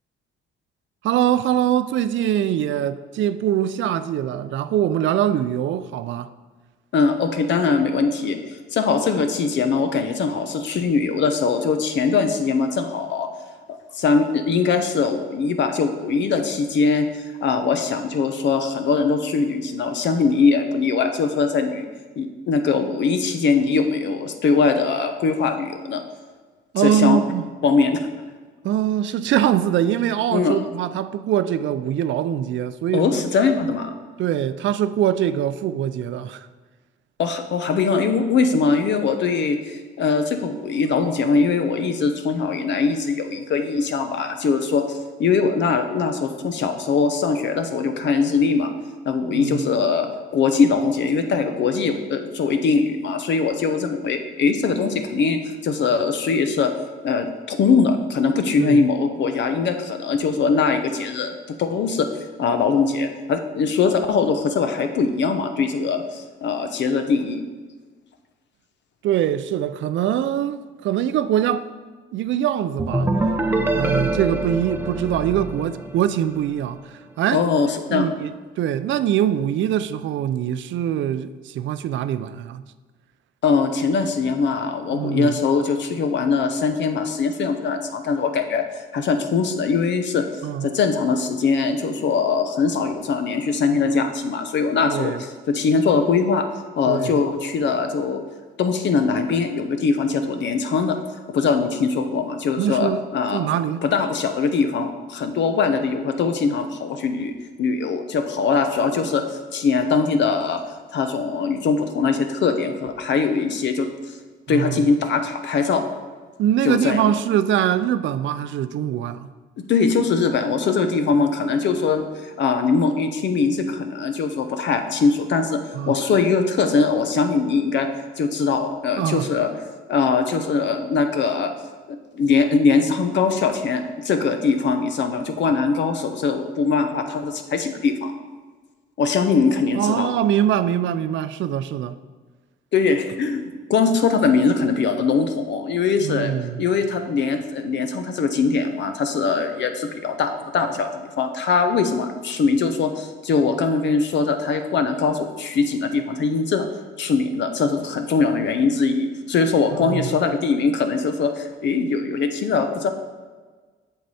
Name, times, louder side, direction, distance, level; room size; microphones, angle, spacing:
voice 1, 1.0-6.3 26.7-27.5 28.6-33.1 34.2-36.5 49.3-49.6 58.6-58.9 69.0-71.7 72.1-73.1 73.7-77.4 77.9-78.3 78.6-82.6 84.9-85.4 90.4-90.7 94.8-95.2 96.9-97.2 102.6-103.0 103.3-103.8 114.5-114.9 116.4-119.3 125.7-126.0 129.0-129.3 139.7-142.0 146.0-146.7 159.8-160.2, right 10 dB, 70° right, 0.4 m, -23 dB
voice 2, 6.9-13.3 13.9-17.1 17.4-21.9 22.2-26.0 26.8-27.2 27.6-28.1 30.3-30.6 32.9-33.9 37.2-48.7 49.1-56.7 57.0-61.3 61.6-62.1 62.4-67.4 77.3-78.1 83.4-88.7 88.9-90.2 90.6-96.5 96.8-98.2 98.6-101.0 101.3-103.4 103.8-107.3 107.6-110.6 110.9-113.9 114.5-115.8 116.6-117.1 119.6-125.6 125.9-127.9 128.2-129.5 129.9-131.5 131.9-138.1 139.0-140.1 142.7-146.3 146.6-156.6 157.0-162.9, left 5 dB, 65° left, 0.8 m, -21 dB
sound 1, 72.8-76.5, right 2 dB, 10° right, 0.8 m, -24 dB
7.9 x 6.5 x 4.2 m
cardioid pair, 90°, 20 cm